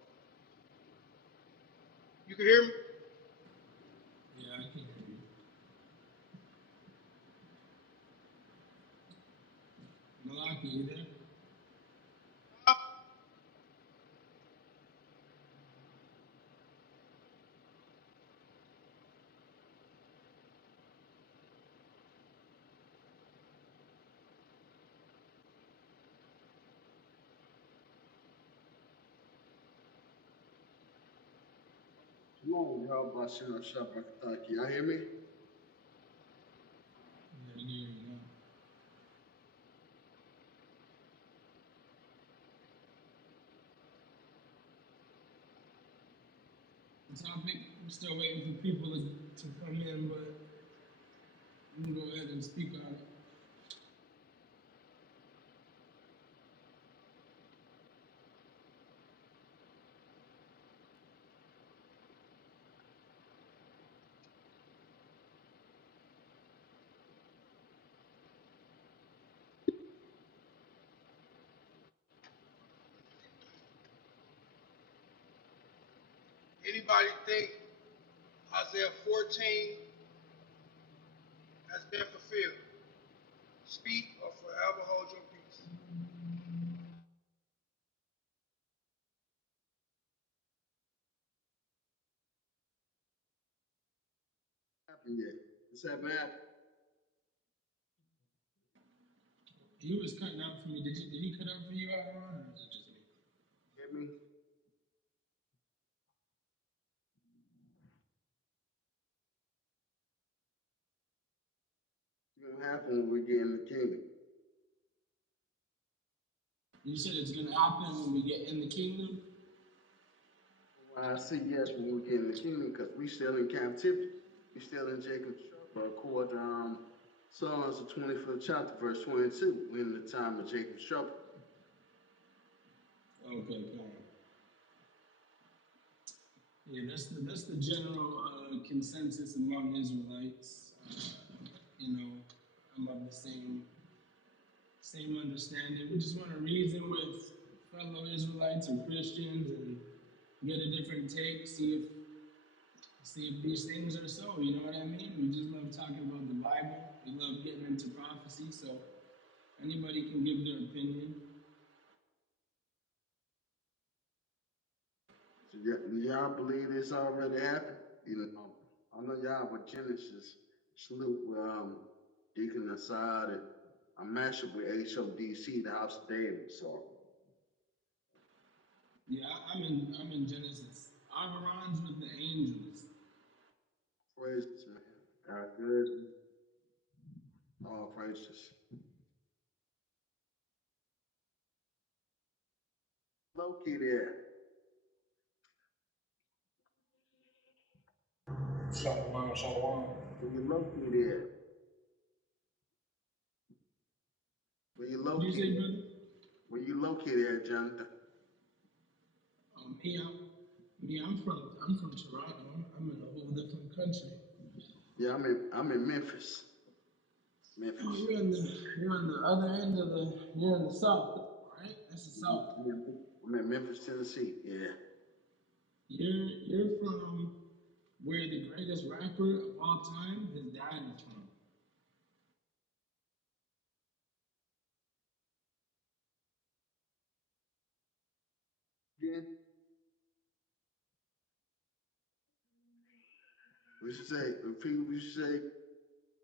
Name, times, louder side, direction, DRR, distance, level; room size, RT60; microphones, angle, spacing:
voice 1, 2.3-2.8 12.6-12.7 76.6-77.6 78.5-79.8 81.7-82.6 83.7-87.0, left 6 dB, 50° left, 13 dB, 0.4 m, -33 dB
voice 2, 4.3-5.2 7.4-7.5 8.6-8.7 9.1-9.2 9.8-11.1 37.3-38.3 47.1-50.3 51.7-53.0 53.7-53.8 99.8-103.0 116.8-119.2 133.2-134.1 136.7-142.2 142.7-143.6 144.8-147.3 147.7-149.8 150.4-151.9 153.0-158.9 159.2-159.3 159.6-161.2 165.1-165.2 179.1-182.7 205.1-205.8 209.5-210.1 210.8-214.1 214.6-214.7 217.8-222.4 225.9-227.3 228.0-231.3, right 2 dB, 75° right, 3 dB, 1.8 m, -38 dB
voice 3, 32.4-35.1 95.0-95.3 95.7-96.3 103.8-104.1 112.4-114.0 120.8-124.1 124.5-126.8 127.3-131.1 145.9-146.0 165.5-167.8 168.0-168.5 168.9-170.3 170.8-171.8 172.4-173.4 174.0-176.8 184.2-184.8 185.2-186.1 187.0-187.2 187.6-188.8 193.3-194.2 200.2-201.3 204.8-205.6 206.5-207.9 214.4-214.6 215.0-216.4 217.6-218.0 222.1-224.8 239.0-239.3 243.8-245.4, left 2 dB, 75° left, 6 dB, 1.1 m, -37 dB
voice 4, 198.3-201.1, right 1 dB, ahead, -3 dB, 3.9 m, -38 dB
24.0 x 18.5 x 2.8 m, 1.3 s
head